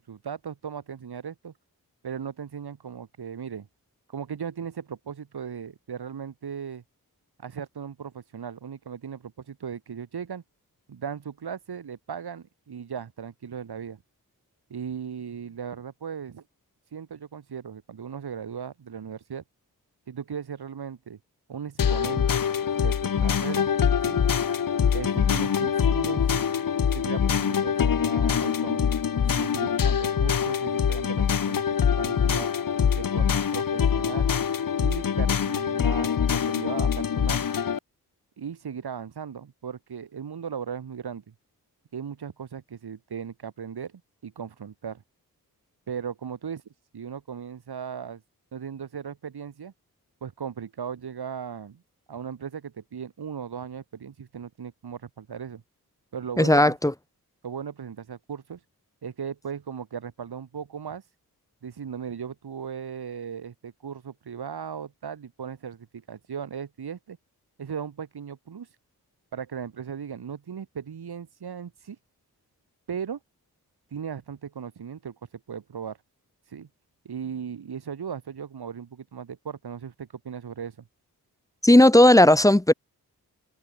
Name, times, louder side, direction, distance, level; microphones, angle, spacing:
voice 1, 0.0-1.5 2.0-3.7 4.1-6.8 7.4-10.4 10.9-14.0 14.7-16.4 16.9-19.4 20.1-21.2 21.5-22.5 22.8-23.7 24.0-24.2 24.9-26.5 26.9-28.9 29.3-31.6 32.0-32.5 32.9-34.3 34.8-37.5 38.4-41.3 41.9-45.0 45.9-46.6 46.9-48.2 48.5-49.7 50.2-51.8 52.1-55.6 56.1-56.7 57.4-58.6 59.0-61.0 61.6-67.2 67.6-68.7 69.3-72.0 72.9-73.2 73.9-75.2 75.5-76.0 76.5-76.7 77.0-80.8, right 7 dB, 75° right, 6.2 m, -37 dB
sound 1, 21.8-37.8, left 7 dB, 60° left, 1.3 m, -24 dB
voice 2, 56.4-56.9 81.6-82.7, left 1 dB, 10° left, 0.9 m, -15 dB
cardioid pair, 80°, 38 cm